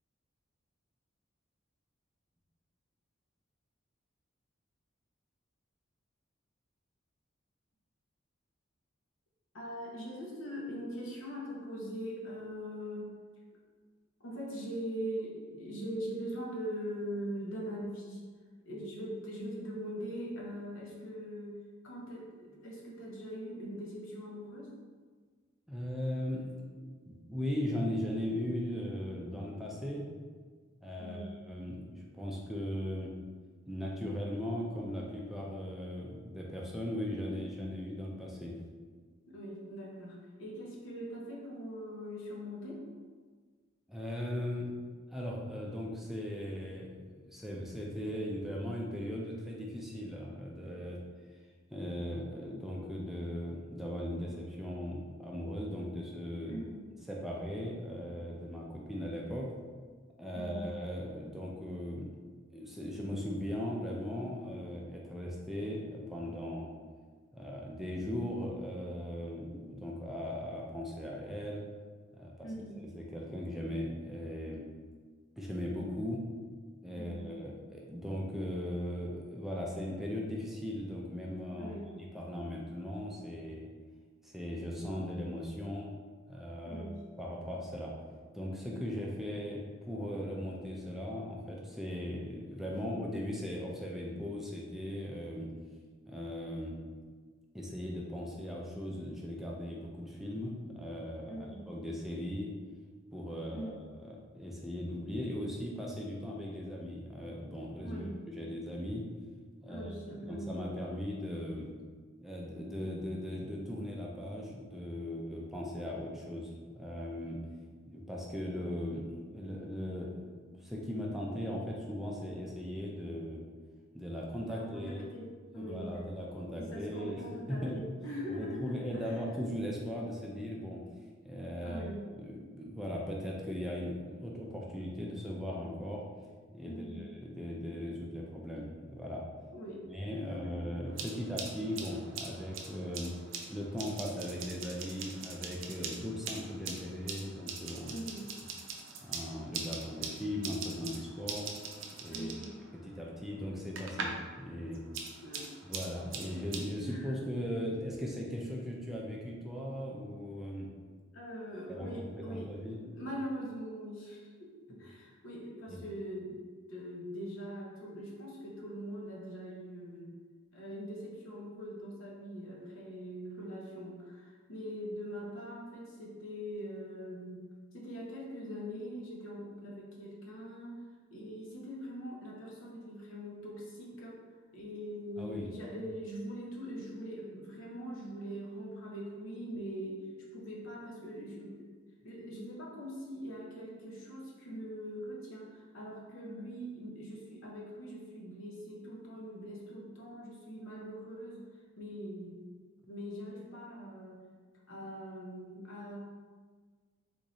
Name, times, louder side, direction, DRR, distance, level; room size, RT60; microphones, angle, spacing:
voice 1, 9.5-13.1 14.2-18.2 18.6-21.6 21.8-24.7 31.0-31.4 39.3-42.8 56.4-56.8 60.3-60.7 72.4-72.8 76.9-77.3 81.6-82.0 86.6-87.0 101.3-101.6 103.5-103.9 107.8-108.2 109.6-110.7 124.4-125.9 126.5-129.1 131.6-132.0 136.7-137.1 139.5-139.8 140.2-140.6 147.8-148.3 152.1-152.5 155.2-155.5 156.5-157.1 161.1-166.4 166.7-170.1 170.5-177.4 177.7-180.8 181.1-184.2 184.5-190.1 190.3-191.5 192.0-201.4 201.8-202.5 202.9-204.2 204.7-206.0, equal, 80° left, -3 dB, 0.9 m, -42 dB
voice 2, 25.7-26.5 26.8-30.1 30.8-33.1 33.7-38.6 43.9-44.7 45.1-51.0 51.7-56.5 57.1-59.5 60.2-62.1 62.5-66.7 67.3-71.6 72.1-72.5 72.9-74.7 75.4-76.2 76.8-83.7 84.2-85.9 86.3-86.8 87.2-87.9 88.3-95.5 96.1-96.8 97.5-102.5 103.1-108.0 108.4-109.1 109.6-109.9 110.2-111.7 112.2-116.5 116.8-117.4 117.8-120.1 120.5-123.4 123.9-125.1 125.5-127.8 128.3-130.8 131.2-131.9 132.1-136.0 136.5-139.2 139.9-143.1 143.5-147.9 149.0-151.5 152.0-152.3 152.8-154.8 155.7-160.7 161.7-162.8 165.7-165.8 185.2-185.5, equal, ahead, -3 dB, 0.4 m, -38 dB
sound 1, 140.9-154.3 154.6-156.6, right 5 dB, 65° right, 0.4 m, -43 dB
3.6 x 3.1 x 2.6 m, 1.5 s
head